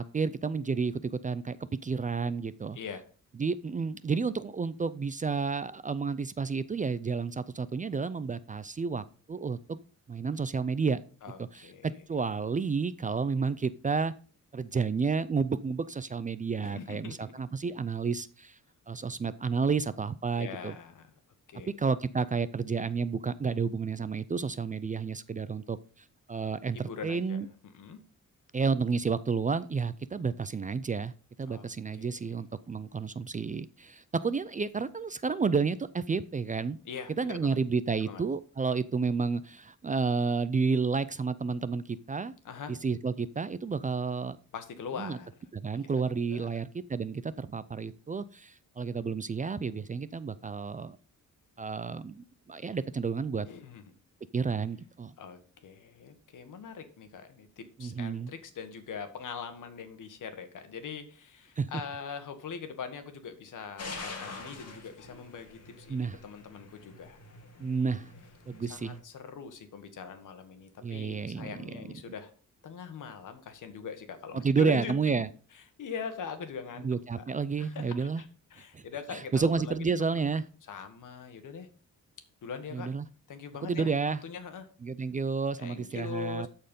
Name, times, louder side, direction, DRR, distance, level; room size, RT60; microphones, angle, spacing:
voice 1, 0.0-2.8 3.4-9.8 10.1-11.0 11.4-14.1 14.5-18.6 18.9-20.8 21.8-25.8 26.3-27.5 28.5-31.1 31.4-36.8 37.2-42.3 42.7-44.4 45.0-45.2 45.5-51.0 51.6-53.5 54.3-55.1 57.8-58.3 61.6-61.7 65.9-66.2 67.6-68.1 68.5-68.9 70.8-71.7 74.3-75.3 76.8-78.2 78.7-78.8 79.1-80.4 82.7-83.1 83.7-84.2 84.8-86.5, right 5 dB, 25° right, 15 dB, 0.4 m, -31 dB
voice 2, 2.7-3.0 11.2-12.0 16.6-17.3 20.4-21.1 21.5-21.7 26.7-28.0 31.5-31.7 31.9-32.2 36.8-37.6 38.0-38.2 42.4-42.7 44.5-45.3 46.3-46.5 53.4-53.8 55.2-67.2 68.7-72.3 72.6-75.2 75.5-76.9 77.2-77.3 77.6-79.7 80.1-81.7 82.4-82.9 83.3-83.9 84.2-84.7 85.6-86.5, left 6 dB, 75° left, 8 dB, 1.5 m, -42 dB
sound 1, 63.8-69.0, left 3 dB, 50° left, 2.1 m, -45 dB
13.0 x 4.4 x 5.3 m, 0.40 s
wide cardioid pair, 130°, 31 cm